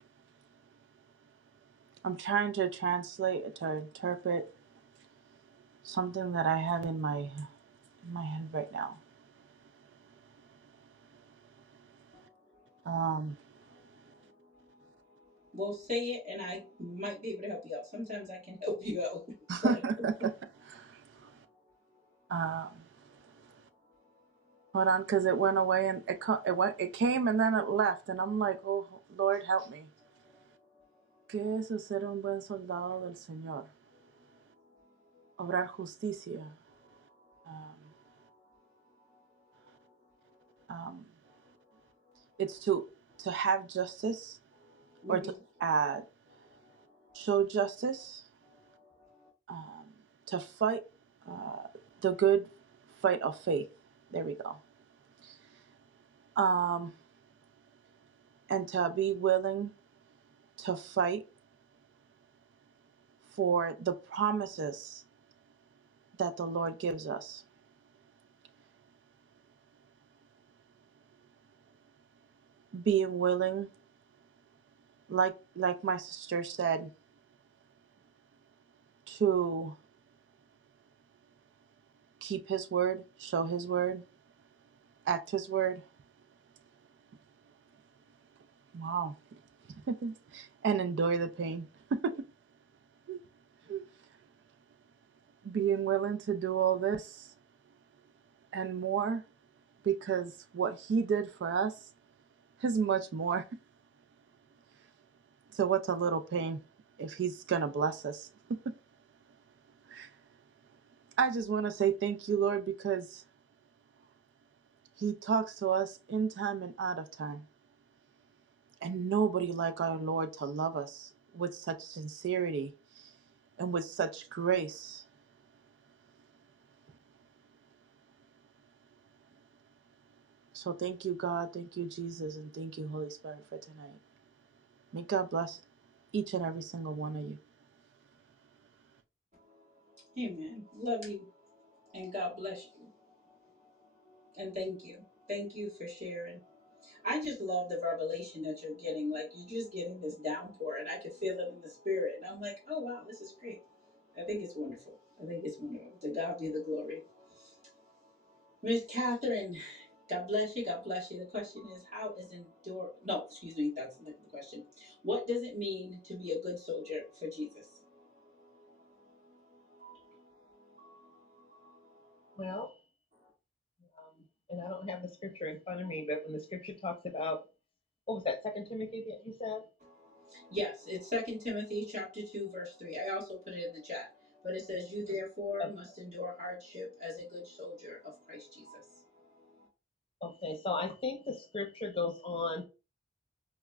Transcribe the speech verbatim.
I'm trying to translate, to interpret something that I have in my in my head right now. Um, Well, say it, and I might be able to help you out. Sometimes I can help you out. um, hold on, because it went away and it co- it went it came and then it left, and I'm like, oh Lord, help me. ¿Qué es ser un buen soldado del Señor? Obrar justicia. Um, um, it's to to have justice, or to uh, show justice, um, to fight uh, the good fight of faith. There we go. Um, and to be willing to fight for the promises that the Lord gives us. Being willing, like like my sister said, to keep His word, show His word, act His word. Wow. And endure the pain. Being willing to do all this and more, because what He did for us is much more. So what's a little pain if He's gonna bless us? I just want to say thank you, Lord, because He talks to us in time and out of time. And nobody like our Lord to love us with such sincerity and with such grace. So thank you, God, thank you, Jesus, and thank you, Holy Spirit, for tonight. May God bless each and every single one of you. Amen. Love you, and God bless you. And thank you. Thank you for sharing. I just love the revelation that you're getting. Like, you're just getting this downpour, and I can feel it in the spirit. And I'm like, oh, wow, this is great. I think it's wonderful. I think it's wonderful. To God be the glory. Miss Catherine, God bless you. God bless you. The question is, how is endure? No, excuse me. That's the question. What does it mean to be a good soldier for Jesus? Well, um, and I don't have the scripture in front of me, but when the scripture talks about, what was that, Second Timothy that you said? Yes, it's Second Timothy chapter two, verse three. I also put it in the chat, but it says, you therefore okay. must endure hardship as a good soldier of Christ Jesus. Okay, so I think the scripture goes on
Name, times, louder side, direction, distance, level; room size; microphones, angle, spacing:
voice 1, 2.0-4.5 5.8-7.6 8.0-9.0 12.9-13.4 19.5-20.3 20.7-21.3 22.3-22.9 24.7-29.9 31.3-33.6 35.4-36.5 37.5-37.8 40.7-41.1 42.4-42.8 43.2-44.4 45.1-45.2 45.6-46.0 47.1-48.2 49.5-49.8 50.3-50.8 51.3-51.7 52.0-52.5 53.0-53.7 54.1-54.6 55.2-55.4 56.4-56.9 58.5-59.7 60.6-61.2 63.4-65.0 66.2-67.4 72.7-73.7 75.1-76.9 79.1-79.7 82.2-84.0 85.1-85.8 88.7-89.1 89.9-92.2 93.1-93.2 93.7-93.8 95.4-97.3 98.5-99.2 99.8-101.7 102.6-103.4 105.5-106.6 107.0-108.3 109.9-110.1 111.2-113.2 115.0-117.4 118.8-122.7 123.6-125.0 130.5-133.4 133.7-134.0 134.9-135.6 136.1-137.4, right 7 dB, 90° right, 0.3 m, -31 dB
voice 2, 12.1-12.7 13.7-19.3 19.6-19.7 24.5-24.7 30.3-30.4 34.5-34.9 35.1-35.5 36.9-37.4 39.1-39.2 40.8-40.9 41.3-41.5 44.6-45.4 46.5-47.3 48.7-49.3 139.3-142.9 143.2-153.8 154.1-172.4 173.2-173.3 179.8-189.7, left 2 dB, 45° right, 1.4 m, -39 dB
voice 3, 172.4-172.7 174.0-174.1 174.5-177.4 178.1-179.6 185.6-185.7 190.2-192.7, left 3 dB, 30° left, 0.7 m, -36 dB
4.8 x 2.1 x 2.3 m
head